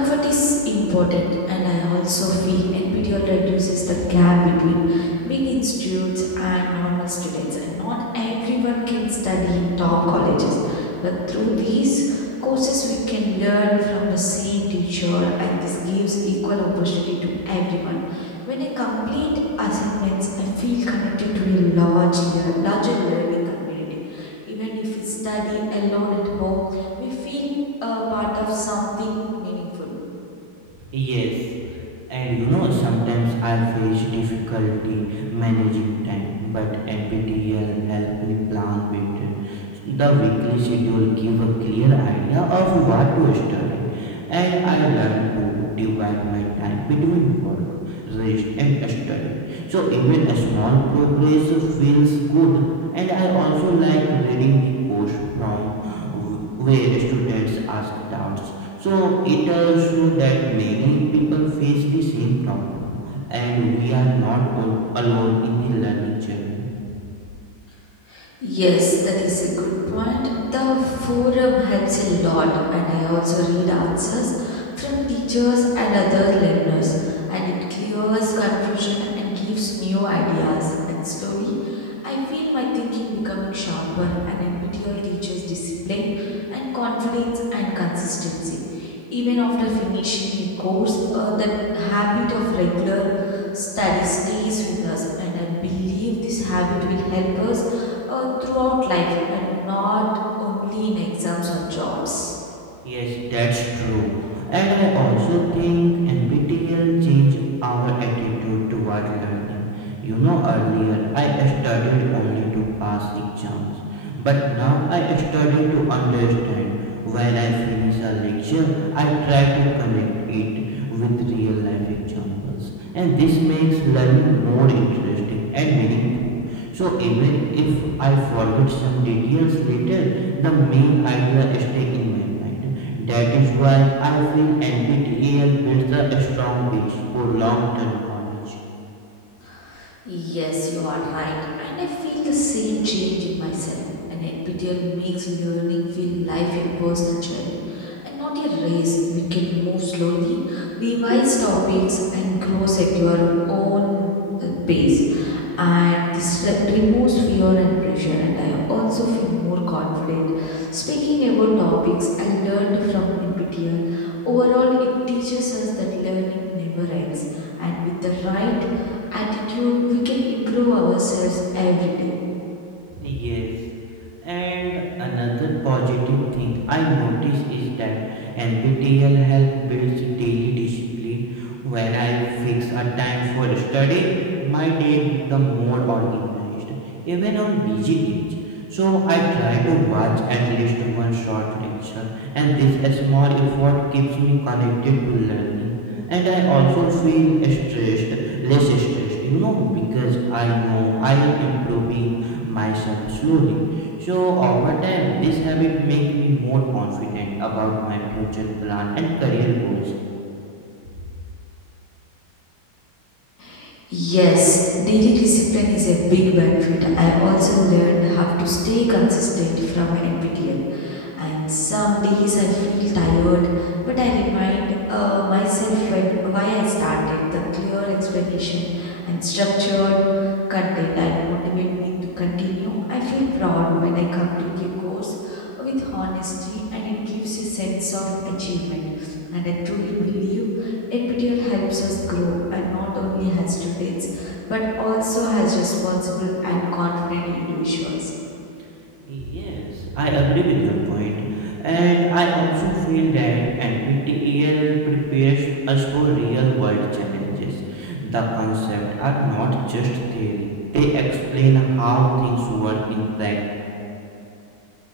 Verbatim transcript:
Comfort is important, and I also feel N P T E L reduces the gap between big institutes and normal students, and not everyone can study in top colleges. But through these courses, we can learn from the same teacher, and this gives equal opportunity to everyone. When I complete assignments, I feel connected to a large, larger learning community. Even if we study alone at home, we feel a part of something meaningful. Yes, and you know, sometimes I face difficulty managing time, but N P T E L help me plan better. The weekly schedule give a clear idea of what to study, and I learn to divide my time between work, rest, and study. So even a small progress feels good, and I also like reading the post from where students ask doubts. So it uh, shows that many people face the same problem, and we are not al- alone in the learning journey. Yes, that is a good point. The forum helps a lot, and I also read answers from teachers and other learners, and it clears confusion and gives new ideas. And slowly, I feel my thinking becoming sharper, and N P T E L teaches discipline and confidence and consistency. Even after finishing a course, uh, that habit of regular study stays with us, and I believe this habit will help us uh, throughout life and not only in exams or jobs. Yes, that's true. And I also think N P T E L changed our attitude toward learning. You know, earlier I studied only to pass exams, but now I study to understand. When I finish a lecture, I try to connect it with real life examples, and this makes learning more interesting and meaningful. So even if I forget some details later, the main idea stays in my mind. That is why I feel N P T E L builds a strong base for long-term knowledge. Yes, you are right, and I feel the same change in myself. And N P T E L makes learning feel like a personal journey and not a race. We can move slowly, revise topics, and grow at your own uh, pace. And this re- removes fear and pressure. And I also feel more confident speaking about topics I learned from N P T E L. Overall, it teaches us that learning never ends, and with the right attitude, we can improve ourselves every day. Yes, and another positive thing I notice is that N P T E L help builds daily discipline. When I fix a time for study, my day become more organized, even on busy days. So I try to watch at least one short lecture, and this small effort keeps me connected to learning. And I also feel stressed, less stressed, you know, because I know I am improving myself slowly. So over time, this habit makes me more confident about my future plan and career goals. Yes, daily discipline is a big benefit. I also learned how to stay consistent from N P T E L. And some days I feel tired, but I remind uh, myself when, why I started. The clear explanation and structured content and motivate me to continue. I feel proud when I complete a course with honesty, and it gives a sense of achievement. And I truly believe N P T E L helps us grow, and not only as students but also as responsible and confident individuals. Yes, I agree with your point. And I also feel that N P T E L prepares us for real world challenges. The concepts are not just theory, they explain how things work in practice.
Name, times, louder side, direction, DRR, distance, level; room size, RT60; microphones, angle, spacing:
voice 1, 0.0-19.3 19.6-27.5 27.8-29.9 68.1-91.5 91.7-100.1 100.4-102.3 139.4-143.8 144.1-172.1 213.4-248.1, left 1 dB, 70° left, -5 dB, 2.2 m, -21 dB
voice 2, 30.9-31.3 32.1-47.6 47.9-52.6 52.9-66.6 102.8-138.6 173.0-173.5 174.2-209.9 249.1-263.5, right 2 dB, 75° right, -1 dB, 1.7 m, -20 dB
11.5 x 6.9 x 2.6 m, 2.8 s
omnidirectional pair, 2.1 m